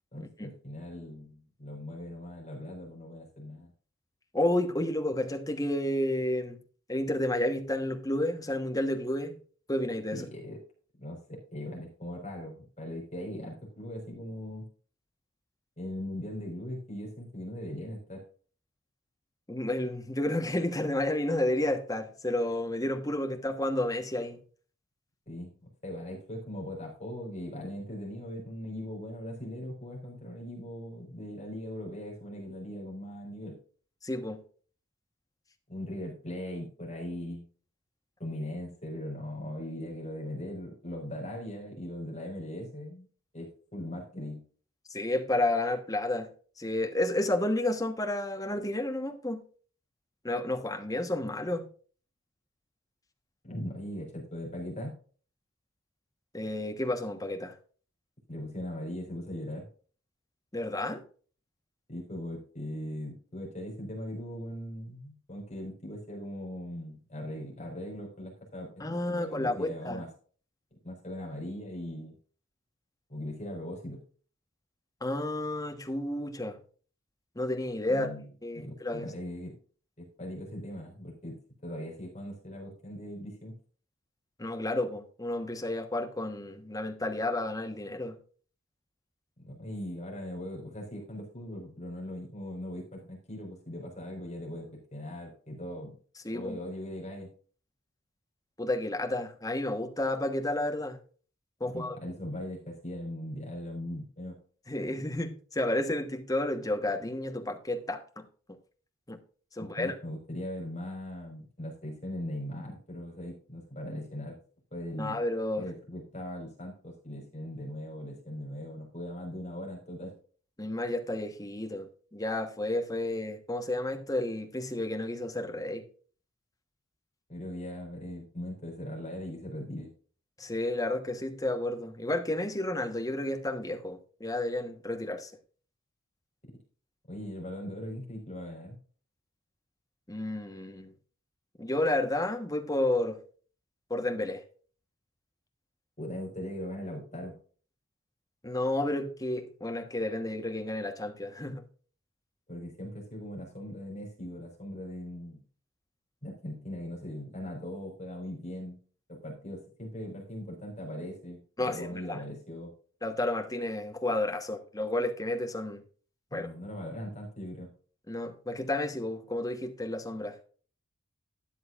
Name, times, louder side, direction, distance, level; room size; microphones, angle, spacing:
voice 1, 0.1-3.7 10.1-10.6 11.0-14.6 15.8-18.2 25.3-33.5 35.7-37.4 38.2-43.0 43.3-44.4 53.4-55.0 58.3-59.7 61.9-70.1 70.8-72.1 73.1-74.0 77.9-79.6 80.0-83.5 89.4-96.0 96.3-97.3 101.6-104.4 109.6-114.4 114.7-115.3 115.6-120.1 127.3-129.9 137.1-138.8 146.0-147.4 152.5-155.4 156.2-158.8 159.1-162.7 166.3-167.7, left 1 dB, 35° left, 4.7 m, -40 dB
voice 2, 4.3-6.6 6.9-9.4 9.7-10.3 19.5-24.4 34.0-34.4 44.9-46.3 46.6-49.4 50.2-51.7 56.3-57.5 60.5-61.0 68.8-70.0 75.0-76.6 77.4-78.1 78.4-79.1 84.4-88.2 96.2-96.6 98.6-101.0 101.6-102.0 104.7-108.2 109.1-109.2 109.5-109.9 115.0-115.6 120.6-121.9 122.1-125.8 130.4-135.3 140.1-140.9 141.6-143.2 143.9-144.4 148.4-151.6 161.6-162.2 163.0-165.8 166.3-166.5 168.1-170.3, left 1 dB, 15° left, 1.2 m, -31 dB
13.0 x 9.4 x 2.5 m
head